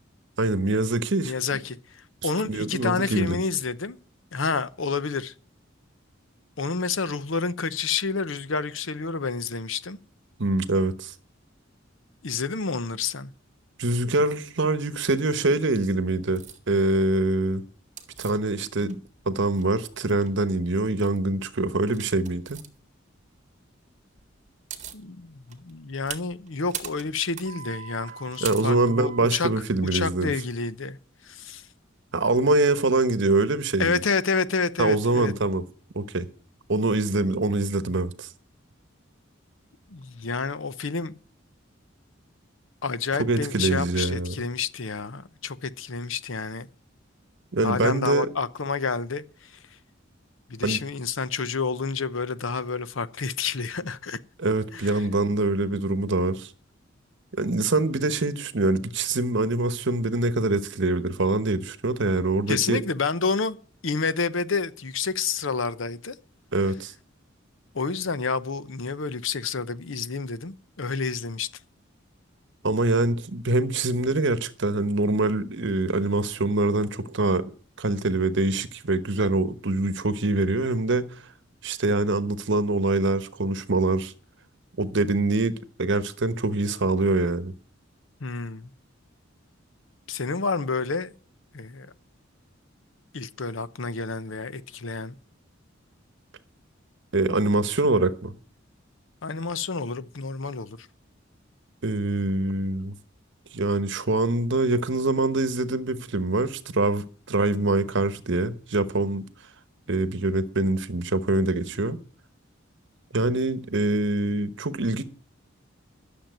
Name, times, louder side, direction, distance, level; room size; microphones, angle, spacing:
voice 1, 0.4-1.3 2.4-3.4 10.4-11.1 13.8-17.6 18.2-19.0 19.3-22.6 28.4-30.3 32.1-34.0 34.8-35.6 35.9-36.3 36.7-38.3 43.2-44.3 47.5-48.3 50.6-50.8 54.4-56.5 57.4-62.8 66.5-66.9 72.6-81.0 81.6-84.1 84.8-87.5 97.1-98.3 101.8-102.9 103.5-109.2 109.9-112.0 113.1-115.0, right 2 dB, 65° right, 1.2 m, -24 dB
voice 2, 1.2-4.0 4.3-5.3 6.6-10.0 12.2-13.3 24.9-29.5 29.9-31.0 31.2-31.6 33.8-35.3 39.9-41.1 42.8-46.7 47.6-49.6 50.5-54.2 54.7-55.0 62.5-63.6 63.8-66.1 67.7-71.5 88.2-88.7 90.1-91.1 91.5-91.9 93.1-95.1 99.2-100.9, left 4 dB, 75° left, 0.8 m, -29 dB
sound 1, 16.3-16.6 18.0-19.1 19.3-20.3 20.8-21.2 21.9-22.7 24.2-24.3 24.5-25.0 25.5-29.2, right 9 dB, 40° right, 1.9 m, -39 dB
12.0 x 7.2 x 9.1 m
head